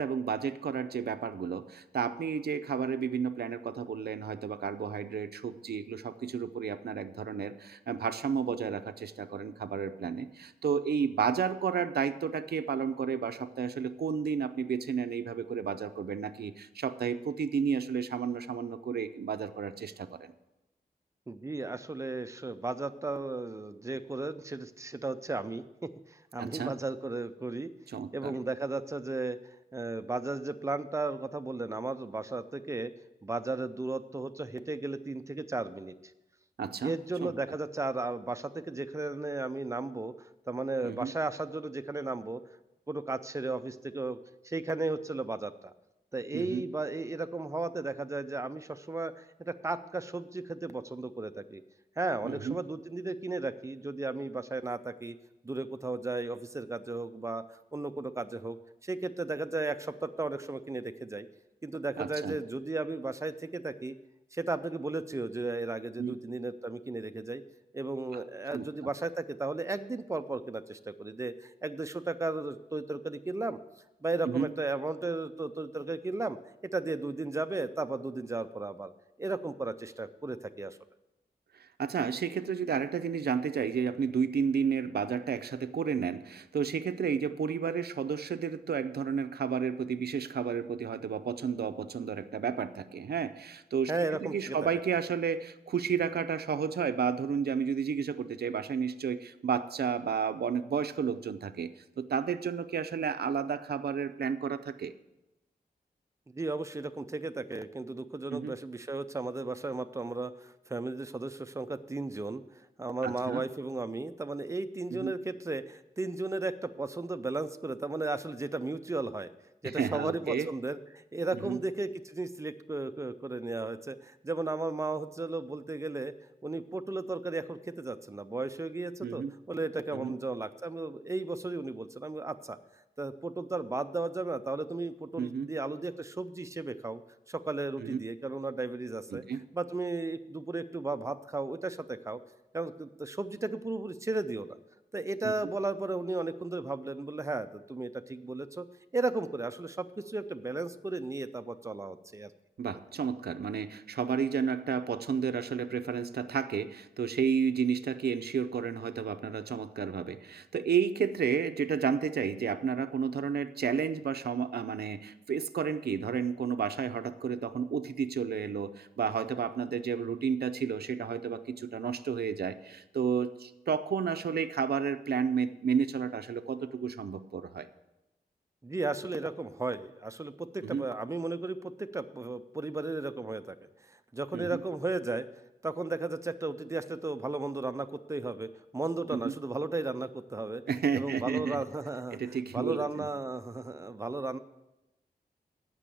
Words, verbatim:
এবং বাজেট করার যে ব্যাপারগুলো, তা আপনি এই যে খাবারের বিভিন্ন প্ল্যানের কথা বললেন, হয়তোবা কার্বোহাইড্রেট, সবজি এগুলো সবকিছুর উপরেই আপনার এক ধরনের আ ভারসাম্য বজায় রাখার চেষ্টা করেন খাবারের প্ল্যানে। তো এই বাজার করার দায়িত্বটা কে পালন করে বা সপ্তাহে আসলে কোন দিন আপনি বেছে নেন এইভাবে করে বাজার করবেন? নাকি সপ্তাহে প্রতিদিনই আসলে সামান্য, সামান্য করে বাজার করার চেষ্টা করেন? জি, আসলে স বাজারটা যে করেন সেটা সেটা হচ্ছে আমি। আমি আচ্ছা, বাজার করে করি এবং চমৎকার! দেখা যাচ্ছে যে অ্যা বাজারের যে প্ল্যানটার কথা বললেন, আমার বাসা থেকে বাজারের দূরত্ব হচ্ছে হেঁটে গেলে তিন থেকে চার মিনিট। আচ্ছা, এর জন্য দেখা চমৎকার! যাচ্ছে আর আ বাসা থেকে যেখানে আমি নামবো, তার মানে হু, হু। বাসায় আসার জন্য যেখানে নামবো, কোনো কাজ সেরে অফিস থেকে সেইখানেই হচ্ছে হলো বাজারটা। তা হু, এই হু। বা এ এরকম হওয়াতে দেখা যায় যে আমি সবসময় একটা টাটকা সবজি খেতে পছন্দ করে থাকি। হ্যাঁ, হু, অনেক হু। সময় দুই তিন দিনের কিনে রাখি যদি আমি বাসায় না থাকি, দূরে কোথাও যাই অফিসের কাজে হোক বা অন্য কোনো কাজে হোক, সেই ক্ষেত্রে দেখা যায় এক সপ্তাহটা অনেক সময় কিনে রেখে যাই। কিন্তু দেখা যায় আচ্ছা। যে যদি আমি বাসায় থেকে থাকি সেটা আপনাকে বলেছিও যে এর আগে যে হুম, দুই তিন দিনেরটা আমি কিনে রেখে যাই এবং বাহ! অ্যা যদি চমৎকার! বাসায় থাকি তাহলে এক দিন পর, পর কেনার চেষ্টা করি যে ৳এক থেকে দেড়শো র তরি-তরকারি কিনলাম বা হু, এরকম হু। একটা অ্যামাউন্টের ত তরি-তরকারি কিনলাম। এটা দিয়ে দুই দিন যাবে, তারপর দুই দিন যাওয়ার পর আবার এরকম করার চেষ্টা করে থাকি আসলে। আচ্ছা, সেক্ষেত্রে যদি আরেকটা জিনিস জানতে চাই যে আপনি দুই তিন দিনের বাজারটা একসাথে করে নেন। তো সেক্ষেত্রে এই যে পরিবারের সদস্যদের তো এক ধরনের খাবারের প্রতি, বিশেষ খাবারের প্রতি হয়তোবা পছন্দ অপছন্দের একটা ব্যাপার থাকে, হ্যাঁ? তো হ্যাঁ, সেক্ষেত্রে এরকম কি থেকে থাকে। সবাইকে আসলে খুশি রাখাটা সহজ হয়? বা ধরুন যে আমি যদি জিজ্ঞাসা করতে চাই বাসায় নিশ্চয়ই বাচ্চা বা অনেক বয়স্ক লোকজন থাকে। তো তাদের জন্য কি আসলে আলাদা খাবারের প্ল্যান করা থাকে? জি, অবশ্যই এরকম থেকে থাকে। কিন্তু হু, দুঃখজনক হু। বেশ বিষয় হচ্ছে আমাদের বাসায় মাত্র আমরা ফ্যামিলির সদস্যর সংখ্যা তিন জন। আমার মা, আচ্ছা। ওয়াইফ এবং আমি। তার মানে এই তিন হু, হু। জনের ক্ষেত্রে তিন জনের একটা পছন্দ ব্যালেন্স করে তার মানে আসলে যেটা মিউচুয়াল হয়, যেটা সবারই ওকে। পছন্দের, হু, হু। এরকম দেখে কিছু জিনিস সিলেক্ট ক ক করে নেয়া হয়েছে। যেমন আমার মা হচ্ছে হলো বলতে গেলে উনি পটলের তরকারি এখন খেতে চাচ্ছেন না। বয়স হয়ে গিয়েছে হু, তো। হু। বলে এটা হু, কেমন হু। যেন লাগছে। আমি এই বছরই উনি বলছেন। আমি আচ্ছা তা পটল তো আর বাদ দেওয়া যাবে না। তাহলে তুমি পটল হু, হু। দিয়ে আলু দিয়ে একটা সবজি হিসেবে খাও। সকালে হু, রুটি হু। দিয়ে। কারণ উনার ডায়াবেটিস আছে। ওকে। বা তুমি দুপুরে একটু ভা ভাত খাও, ওইটার সাথে খাও। কারণ ত সবজিটাকে পুরোপুরি ছেড়ে দিও না। তো এটা হু, হু। বলার পরে উনি অনেকক্ষণ ধরে ভাবলেন। বললে, "হ্যাঁ, তো তুমি এটা ঠিক বলেছ।" এরকম করে আসলে সবকিছু একটা ব্যালেন্স করে নিয়ে তারপর চলা হচ্ছে আরকি। বাহ! চমৎকার। মানে সবারই যেন একটা পছন্দের আসলে প্রেফারেন্সটা থাকে। তো সেই জিনিসটাকে এনশিওর করেন হয়তোবা আপনারা চমৎকারভাবে। তো এই ক্ষেত্রে যেটা জানতে চাই যে আপনারা কোন ধরনের চ্যালেঞ্জ বা সমা আ মানে ফেস করেন কি? ধরেন কোন বাসায় হঠাৎ করে তখন অতিথি চলে এলো বা হয়তোবা আপনাদের যে রুটিনটা ছিল সেটা হয়তোবা কিছুটা নষ্ট হয়ে যায়। তো তখন আসলে খাবারের প্ল্যান মে মেনে চলাটা আসলে কতটুকু সম্ভবপর হয়? জি, আসলে এরকম হয়। আসলে হু, প্রত্যেকটা হু, পা আমি মনে করি প্রত্যেকটা প পরিবারের এরকম হয়ে থাকে। যখন হু, হু, এরকম হয়ে যায়, তখন দেখা যাচ্ছে একটা অতিথি আসলে তো ভালো-মন্দ রান্না করতেই হবে। মন্দটা হু, না, হু। শুধু ভালোটাই রান্না করতে হবে এবং ভালো রা এটা ঠিক ভালো বলেছেন। রান্না ভালো রান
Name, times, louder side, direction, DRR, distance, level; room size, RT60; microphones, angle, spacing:
voice 1, 0.0-20.3 26.4-26.7 27.9-28.4 36.6-36.9 37.2-37.3 40.8-41.1 46.3-46.6 52.2-52.6 62.0-62.4 66.0-66.1 68.5-68.6 74.2-74.5 81.8-101.7 102.0-104.9 108.3-108.5 113.0-113.4 115.0-115.1 119.7-120.5 121.3-121.6 129.0-129.3 129.9-130.1 135.2-135.5 137.8-138.0 139.1-139.4 145.2-145.3 152.6-177.7 180.6-180.8 184.3-184.6 189.1-189.3 190.7-191.6 192.1-193.1, right 7 dB, 75° right, 12 dB, 0.5 m, -32 dB
voice 2, 21.3-27.7 28.1-29.4 29.7-32.9 33.2-35.9 36.8-42.4 42.9-44.2 44.4-45.7 46.1-51.6 52.0-55.2 55.4-58.6 58.8-61.3 61.6-64.0 64.3-67.4 67.7-73.6 74.0-76.4 76.6-78.9 79.2-80.8 93.9-94.7 106.3-112.4 112.8-119.3 119.6-126.1 126.4-132.6 133.0-137.0 137.3-139.2 139.5-142.2 142.5-144.5 144.9-148.7 148.9-152.3 178.6-183.6 183.9-185.3 185.6-190.6 190.9-192.2 192.5-194.4, right 3 dB, 20° right, 10 dB, 0.5 m, -35 dB
8.4 x 6.1 x 7.5 m, 0.96 s
wide cardioid pair, 100°, 16 cm